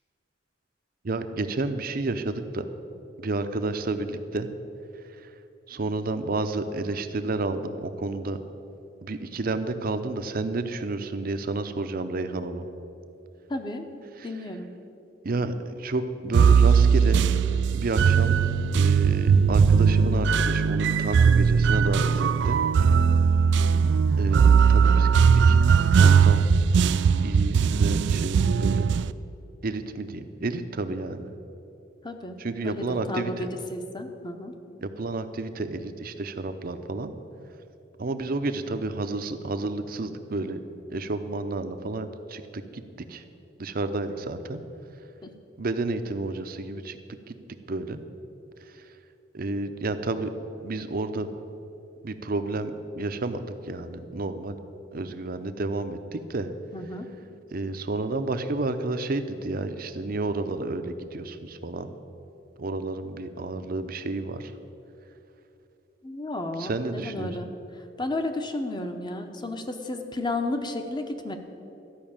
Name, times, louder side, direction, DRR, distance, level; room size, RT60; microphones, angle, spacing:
voice 1, 1.0-2.7 3.2-4.5 5.1-5.3 5.7-8.4 9.0-12.7 14.2-14.3 15.2-17.2 17.7-18.4 18.7-22.6 24.2-25.6 26.0-26.4 27.2-28.9 29.6-31.3 32.4-33.5 34.8-37.1 38.0-40.6 40.9-43.2 43.6-44.6 45.6-47.0 47.3-47.4 47.7-48.0 48.6-48.9 49.3-50.3 50.6-51.3 52.0-54.6 54.9-56.5 57.5-61.9 62.6-64.5 66.6-67.5, right 2 dB, 50° right, 9 dB, 0.7 m, -31 dB
voice 2, 13.5-13.9 14.2-14.7 23.6-23.9 32.0-32.4 32.6-34.5 45.2-45.3 56.7-57.1 66.0-67.5 68.0-71.4, left 2 dB, 25° left, 6 dB, 0.9 m, -33 dB
sound 1, 16.3-29.1, right 6 dB, 65° right, 0.3 m, -19 dB
13.0 x 5.8 x 8.8 m, 2.9 s
head